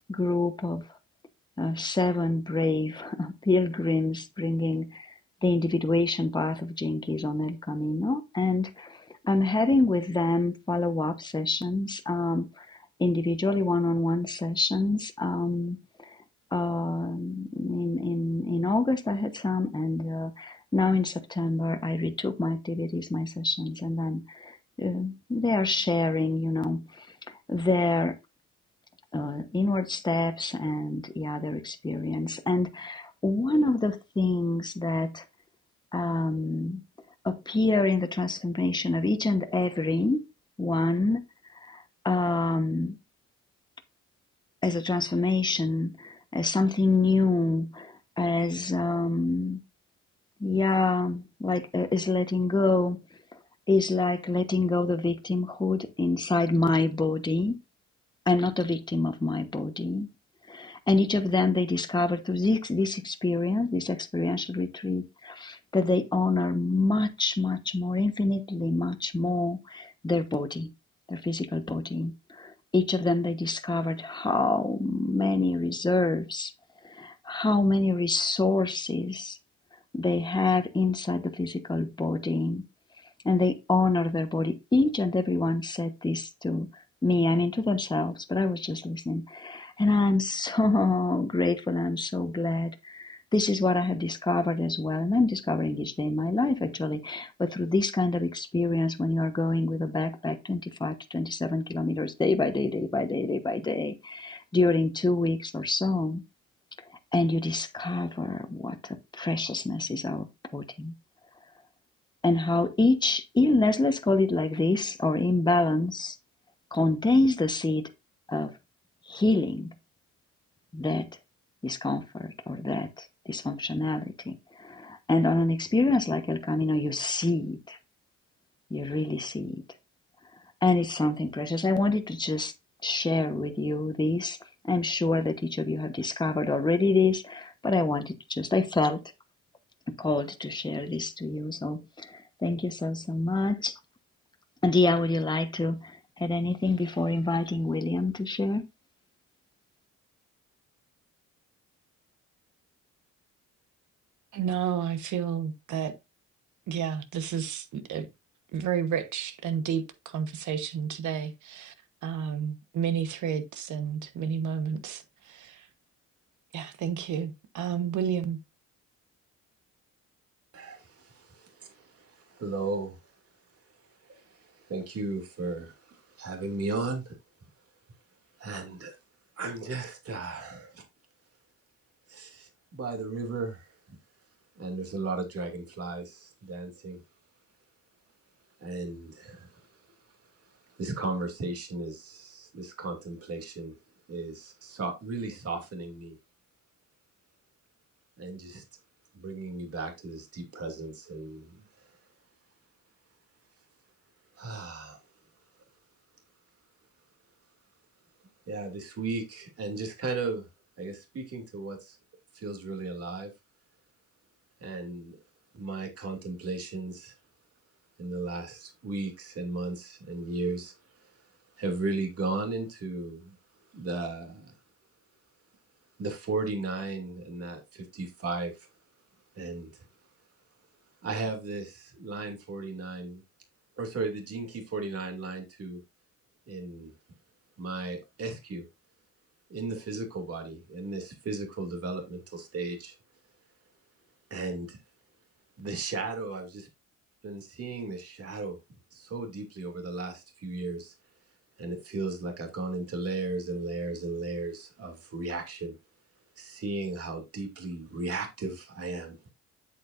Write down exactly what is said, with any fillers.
group of uh, seven brave pilgrims bringing the individuation path of Gene Keys on El Camino, and I'm having with them follow-up sessions, um, individually one-on-one sessions. Um, uh, in, in, in August I had some, and uh, now in September I retook my activities, my sessions, and then uh, they are sharing, you know, their uh, inward steps and yeah, their experience. And one of the things that um, appear in the transformation of each and every one um, as a transformation, as something new, as um, yeah, like uh, is letting go, is like letting go the victimhood inside my body. I'm not a victim of my body. And each of them, they discover through this, this experience, this experiential retreat, that they honor much, much more, infinitely much more their body, their physical body. Each of them, they discovered how many reserves, how many resources they have inside the physical body. And they honor their body. Each and everyone said this to me, I mean to themselves, but I was just listening. And I'm so grateful, I'm so glad. This is what I have discovered as well, and I'm discovering each day in my life actually. But through this kind of experience, when you are going with a backpack twenty-five to twenty-seven kilometers day by day, day by day, day by day, during two weeks or so, and you discover what a preciousness is our body. And how each illness, let's call it like this, or imbalance, contains the seed of healing that discomfort or that dysfunctionality. And on an experience like El Camino, you see it. You really see it. And it's something precious. I wanted to just share with you this. I'm sure that each of you have discovered already this, but I wanted to just, I felt called to share this to you. So thank you so, so much. And Dia, would you like to add anything before inviting William to share? No, I feel that, yeah, this is a very rich and deep conversation today. Um, many threads and many moments. Yeah, thank you. Um, William. Hello. Thank you for having me on. And I'm just uh, by the river, and there's a lot of dragonflies dancing. And this conversation is, this contemplation is so, really softening me and just bringing me back to this deep presence. And yeah, this week, and just kind of, I guess, speaking to what feels really alive, and my contemplations in the last weeks and months and years have really gone into the the forty-nine and that fifty-five. And I have this line forty-nine, or sorry, the Gene Key forty-nine, line two in my S Q, in the physical body, in this physical developmental stage. And the shadow, I've just been seeing the shadow so deeply over the last few years. And it feels like I've gone into layers and layers and layers of reaction, seeing how deeply reactive I am.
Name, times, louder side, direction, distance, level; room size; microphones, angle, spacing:
voice 1, 0.1-0.9 1.6-16.2 16.5-28.2 29.1-35.2 35.9-36.8 37.2-40.2 40.6-41.2 41.6-43.0 44.6-49.6 50.4-53.0 53.7-57.6 58.3-60.1 60.5-70.7 71.1-76.5 76.8-79.4 79.9-82.6 83.2-106.2 107.1-110.9 112.2-116.2 116.7-117.9 118.3-118.5 119.0-119.7 120.7-121.1 121.6-127.8 128.7-129.6 130.6-132.5 132.8-134.4 134.6-139.0 140.0-143.8 144.6-148.6, left 2 dB, 15° left, 1.1 m, -27 dB
voice 2, 154.3-155.9 156.7-158.1 158.5-161.7 162.0-165.7 166.5-168.4, right 8 dB, 75° right, 1.3 m, -31 dB
voice 3, 170.5-173.0 174.0-177.1 178.4-178.9 179.4-180.9 182.1-184.0 184.6-187.0 188.6-189.7 190.7-193.8 194.1-196.2 198.2-198.6 199.1-201.9 204.3-205.0 208.5-210.4 210.8-212.0 212.3-213.3 214.6-215.2 215.5-217.1 218.0-221.1 221.6-223.3 223.7-224.5 226.0-228.7 229.3-229.7 231.0-233.2 233.8-235.8 236.5-236.9 237.6-238.7 239.5-243.0 244.3-244.8 245.6-246.7 247.2-248.6 248.9-250.9 251.6-255.8 256.4-259.2, right 3 dB, 50° right, 2.6 m, -35 dB
8.1 x 7.7 x 2.6 m
cardioid pair, 90°, 30 cm